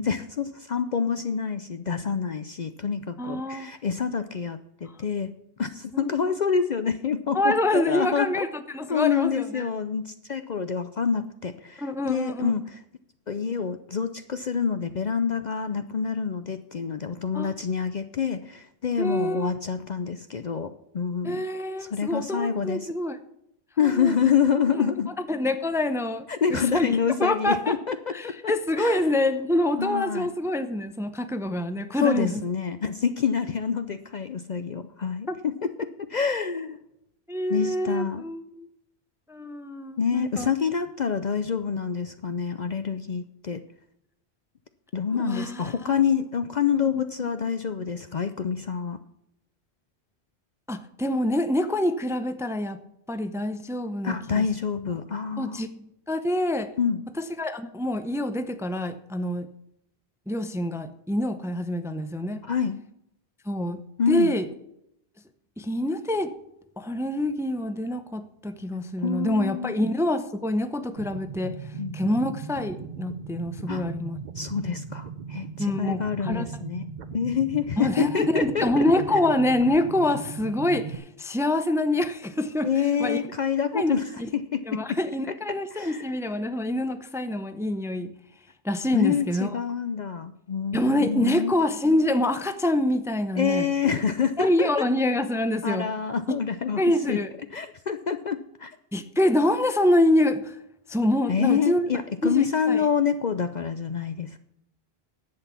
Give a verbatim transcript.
全そうそう散歩もしないし、出さないし、とにかくあ餌だけやってて、かわいそうですよね、今あ、かわい思っそうですね。た今考ら。えるとっていうのすごいありそうなんますよね。ですよ。ちっちゃい頃で分かんなくて。うんうんうで、んううん。ん、家を増築するのでベランダがなくなるのでっていうのでお友あ、達にあげて、へで、もう終わっえ、ちゃったんですけど、うへん、え、すごい。それがお友最後です。達すごい。猫大のう猫大さぎ。のうさぎ。え、すごいですね。そのお友達はい。もすごいですね。その覚悟が猫そうで大の。すね。いきなりあのでかいうさぎを。はい。えでしー、た。そうか。なね、うさんか、ぎだったら大丈夫なんですかね、アレルギーって。どうなんですか、他あに、他の動物は大丈夫ですか、いくみさんは。あ、でもね、猫に比べたらやっぱり大丈夫なあ、大気がす丈夫。そう、あ実家で、あ、うん。私があもう家を出てから、あの、両親が犬を飼い始めたんですよね。はい。そう。うん。で、犬でアレルギーは出なかった気がするの。でもやっぱり犬はすごい猫と比べて獣臭いなっていうのはすごいああ、ります。そうですか。え、うん、違いがあもうるんで体、すね。えもう全然、でも猫はね、猫はすごい幸せな匂いがします。まあ、えー、犬嗅いだ飼いことなの人にしてみれば、い。犬飼いの人にしてみればね、その犬の臭いのもいい匂いらしいんですけえー、違ど、うんだ。うでもね、猫はん。信じれ、もう赤ちゃんみたいなね、え太ー、陽の匂いがするんですあよ。ら、びっ羨くましい。りする。びっくり、なんでそんなに匂い、そう、もう、なんかうちのえー、いや、いくみさんのにじゅういっさい、猫だからじゃないですか。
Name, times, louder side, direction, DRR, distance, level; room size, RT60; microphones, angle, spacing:
voice 1, 0.0-5.3 5.6-8.4 8.9-12.8 13.3-21.4 21.8-22.9 23.8-25.1 26.3-29.0 29.8-30.3 32.0-36.8 37.5-38.2 40.0-43.6 44.9-49.0 54.0-55.6 56.8-57.0 62.4-62.8 64.0-64.3 69.0-69.7 71.7-72.3 73.7-73.9 74.4-76.8 77.1-78.8 82.6-85.0 85.3-85.4 85.7-86.1 88.9-91.6 93.4-94.9 95.6-96.8 97.1-97.2 97.5-98.8 101.3-104.4, left 6 dB, 50° left, 10 dB, 0.6 m, -27 dB
voice 2, 3.2-3.7 5.9-6.1 7.3-9.7 11.8-12.5 17.3-17.5 19.0-19.5 21.2-23.2 23.8-24.3 24.8-24.9 25.3-26.9 27.2-27.7 28.1-32.4 35.3-35.4 37.3-38.7 39.3-40.5 45.2-46.0 47.2-47.3 50.7-52.8 53.1-54.5 55.4-56.7 57.2-59.5 60.3-62.4 63.5-63.8 64.1-64.5 65.6-66.3 66.8-71.6 71.9-74.2 75.6-76.5 77.8-82.7 83.0-83.2 83.7-84.3 84.7-88.1 88.6-89.5 90.7-93.7 94.4-95.9 96.8-97.3 98.9-100.6 100.9-101.9 102.2-102.8, left 1 dB, 5° right, 9 dB, 0.6 m, -26 dB
sound 1, 71.0-81.0, right 6 dB, 45° right, 0.8 m, -38 dB
10.5 x 8.1 x 5.8 m, 0.79 s
omnidirectional pair, 1.1 m